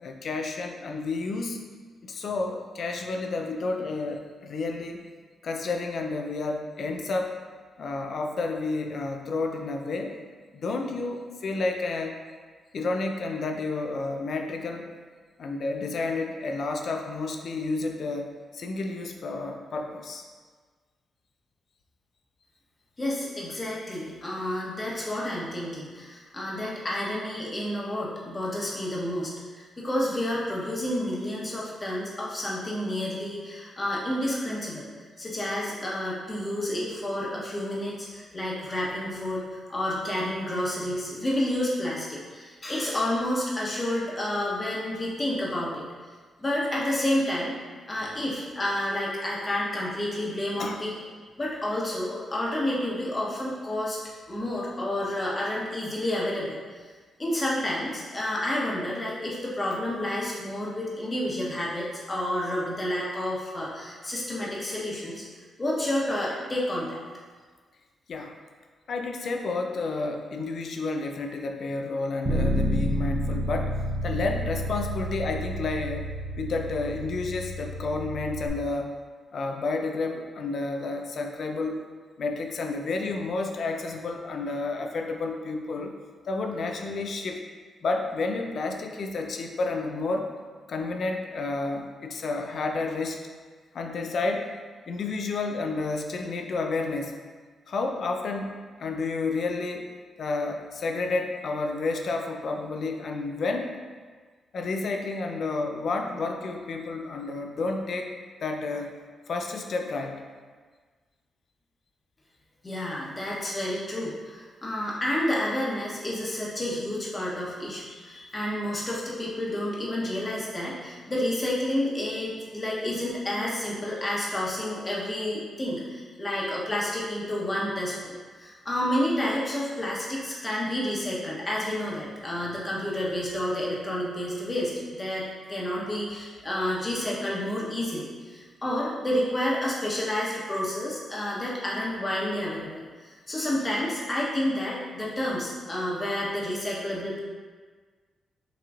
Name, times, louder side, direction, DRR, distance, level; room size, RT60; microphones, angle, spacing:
voice 1, 0.0-1.6 2.0-5.1 5.4-7.3 7.8-10.2 10.5-12.2 12.7-14.9 15.4-20.2 50.6-50.8 68.1-68.4 68.9-76.1 76.4-78.9 79.3-81.8 82.2-85.9 86.2-87.4 87.8-90.3 90.7-93.2 93.7-94.5 94.9-97.2 97.7-99.8 100.2-103.8 104.5-108.1 108.4-109.0 109.3-110.2, left 3 dB, 60° left, 3 dB, 0.5 m, -30 dB
voice 2, 23.0-34.9 35.2-45.9 46.4-47.5 47.9-50.9 51.4-54.0 54.3-56.8 57.2-65.2 65.6-67.0 112.6-147.2, left 1 dB, 25° left, -5 dB, 1.1 m, -30 dB
Bass guitar, 72.2-78.5, equal, 25° right, 0.7 m, -30 dB
6.0 x 3.0 x 2.5 m, 1.5 s
cardioid pair, 105°, 0 cm